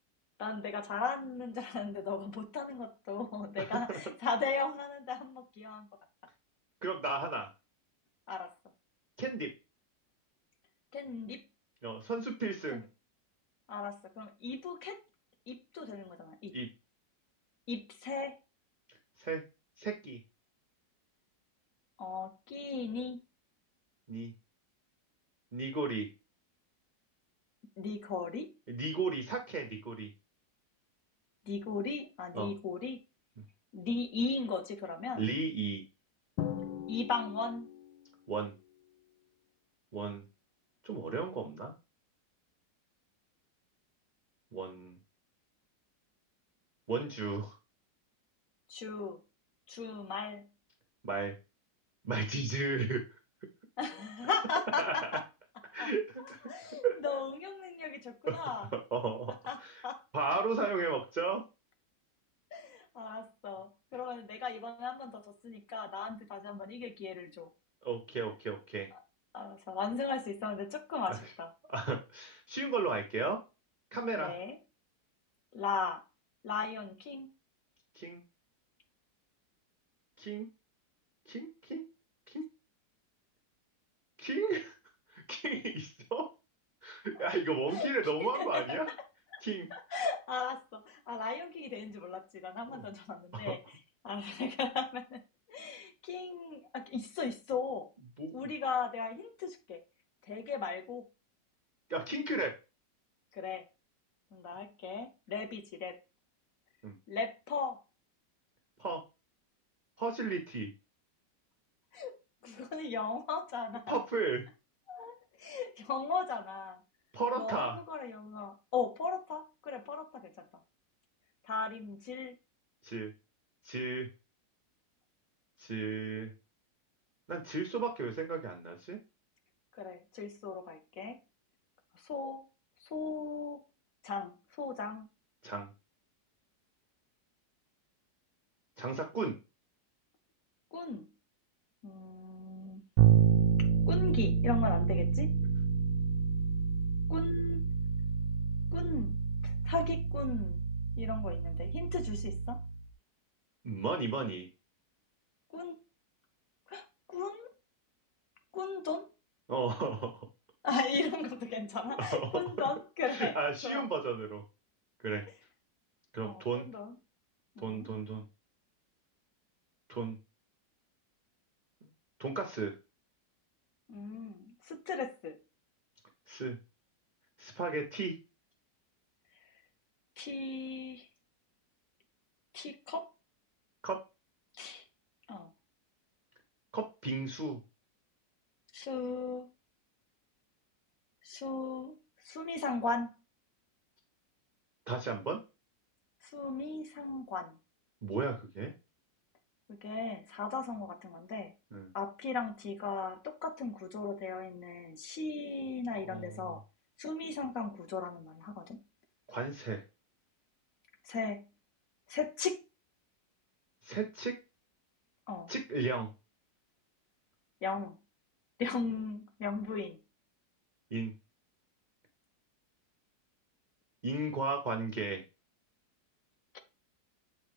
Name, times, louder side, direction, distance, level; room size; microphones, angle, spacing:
voice 1, 0.4-5.9 8.3-8.5 10.9-11.4 12.7-12.8 13.7-15.0 15.5-16.6 17.7-18.3 22.0-23.2 27.8-28.5 31.5-33.0 33.7-35.2 36.9-37.7 48.7-49.2 49.7-50.4 53.8-55.2 55.8-55.9 56.2-58.7 59.5-60.0 62.5-67.5 68.9-69.0 69.3-71.5 74.1-74.6 75.5-76.0 76.4-77.3 87.2-87.3 87.7-87.9 88.2-88.9 89.3-89.4 89.7-93.6 94.0-95.2 95.5-97.9 98.3-99.8 100.3-101.0 103.3-103.6 104.3-106.0 107.1-107.8 111.9-112.1 112.4-114.0 114.9-116.8 117.4-120.3 121.4-122.3 129.7-131.2 131.9-132.5 132.8-133.6 134.0-135.1 140.7-141.1 141.8-142.8 143.9-145.3 147.1-147.6 148.7-149.2 149.4-150.6 151.0-152.6 155.5-155.8 156.7-157.5 158.5-159.1 160.6-163.3 163.6-163.9 166.2-166.9 167.6-167.9 173.9-175.4 180.2-181.1 182.5-183.1 184.5-184.8 185.3-185.5 188.7-189.5 191.2-192.0 192.2-193.1 196.2-197.6 199.8-201.5 201.9-206.6 207.0-208.8 211.0-211.4 212.1-212.6 215.3-215.5 217.6-218.0 218.6-220.0 226.5-226.6, left 4 dB, 60° left, 1.0 m, -37 dB
voice 2, 6.8-7.5 9.2-9.5 11.8-12.8 16.5-16.7 19.2-19.4 19.8-20.2 24.1-24.3 25.5-26.1 28.7-30.1 32.3-32.5 35.2-35.8 38.3-38.5 39.9-40.2 40.8-41.7 44.5-45.0 46.9-47.6 51.0-51.3 52.0-53.0 54.8-55.1 55.7-56.4 56.8-57.0 58.3-58.4 58.9-59.3 59.6-59.8 60.1-61.4 67.8-68.9 71.1-71.3 71.7-73.4 73.9-74.3 77.9-78.2 80.2-80.5 81.3-81.8 82.3-82.4 84.2-84.7 85.1-86.2 86.8-88.9 89.4-89.7 92.7-92.8 93.3-93.5 98.2-98.3 101.9-102.5 106.8-106.9 108.8-109.0 110.0-110.7 113.9-114.4 117.1-117.8 122.8-123.1 123.6-124.1 125.6-126.3 127.3-129.0 135.4-135.7 138.8-139.3 153.6-154.5 159.5-160.3 162.0-162.2 163.1-164.4 165.0-165.2 166.1-166.7 167.6-168.2 169.9-170.2 172.2-172.7 176.3-176.6 177.4-178.1 183.8-184.0 186.7-187.6 194.9-195.4 198.0-198.7 201.7-201.9 206.1-206.5 209.3-209.8 213.8-214.3 215.5-216.1 220.9-221.1 224.0-225.2, right 3 dB, 70° right, 0.4 m, -35 dB
Drum, 36.4-38.1, left 10 dB, 85° left, 1.4 m, -39 dB
Bass guitar, 143.0-152.8, right 6 dB, 90° right, 1.3 m, -29 dB
8.1 x 4.2 x 3.3 m
omnidirectional pair, 1.9 m